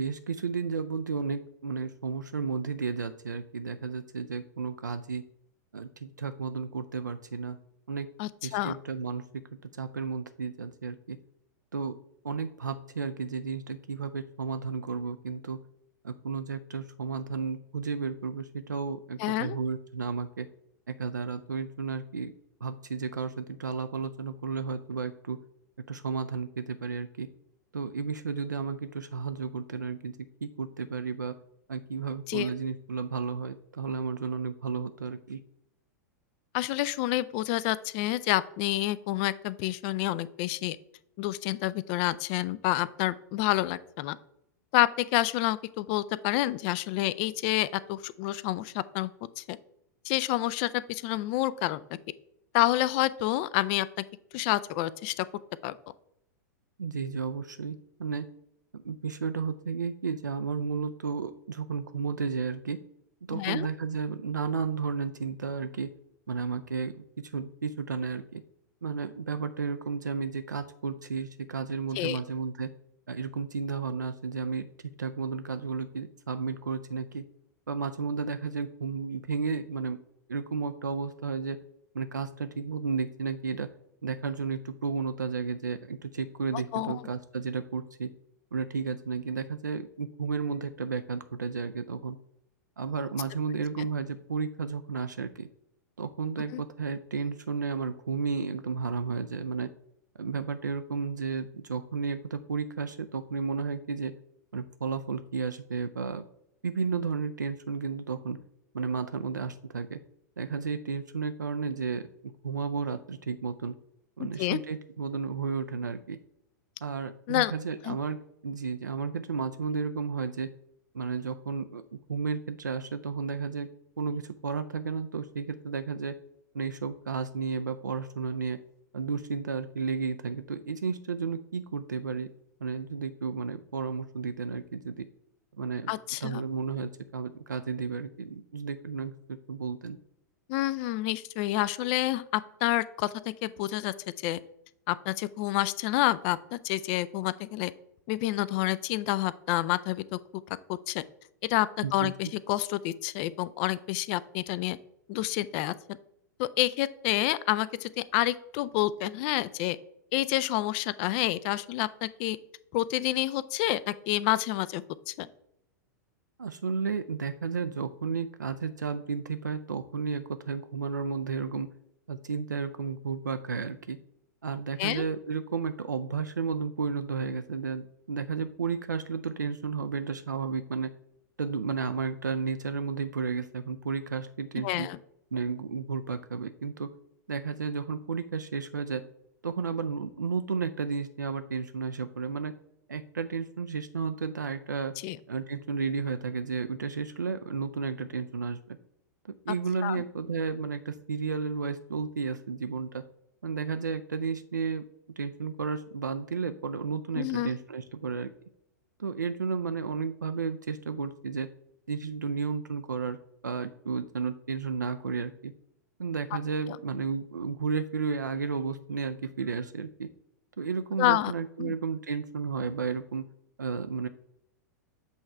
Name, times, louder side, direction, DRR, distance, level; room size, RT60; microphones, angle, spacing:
voice 1, 0.0-5.2 5.7-7.6 7.9-8.1 8.4-9.2 9.7-11.2 11.7-12.0 12.2-15.6 16.0-20.5 20.9-22.3 22.6-25.4 25.9-27.3 27.7-31.3 31.7-35.4 56.8-58.3 58.7-62.8 63.2-65.9 66.3-68.4 68.8-72.7 73.1-74.7 75.0-77.2 77.7-80.0 80.3-81.6 81.9-83.7 84.0-88.1 88.5-92.2 92.8-95.5 96.0-99.7 100.2-104.1 104.5-106.3 106.6-108.4 108.7-110.0 110.4-112.1 112.4-113.7 114.2-116.2 116.8-118.2 118.4-120.5 120.9-123.7 124.0-126.1 126.5-128.6 128.9-132.3 132.6-135.1 135.6-135.9 136.2-139.1 139.5-140.0 151.8-152.1 166.4-171.7 172.1-174.0 174.4-180.9 181.4-184.9 185.3-186.9 187.3-189.0 189.4-192.5 192.9-194.9 195.3-198.8 199.5-203.0 203.4-204.8 205.2-208.3 209.0-211.5 211.9-213.2 213.4-215.5 216.0-220.1 220.6-223.2 223.6-224.1, right 5 dB, 80° right, 8 dB, 0.4 m, -32 dB
voice 2, 8.2-8.8 19.2-19.6 32.3-32.5 36.5-40.8 41.2-44.2 44.7-49.1 49.4-49.6 50.1-51.8 52.5-53.9 54.3-55.3 55.6-55.8 63.3-63.7 72.0-72.2 86.7-87.0 96.5-96.6 114.2-114.6 117.3-117.5 117.8-118.0 135.9-136.4 140.5-143.1 143.4-143.9 144.2-144.4 144.9-147.7 148.1-150.4 150.7-151.0 151.5-154.8 155.1-155.7 156.4-159.8 160.1-162.4 162.7-165.3 174.8-175.1 184.6-185.0 195.0-195.2 199.8-200.0 207.1-207.5 216.7-216.8 221.0-221.3 221.6-221.7, left 16 dB, 40° left, 17 dB, 0.3 m, -28 dB
7.9 x 3.1 x 4.5 m, 0.79 s
figure-of-eight pair, 100°, 10 cm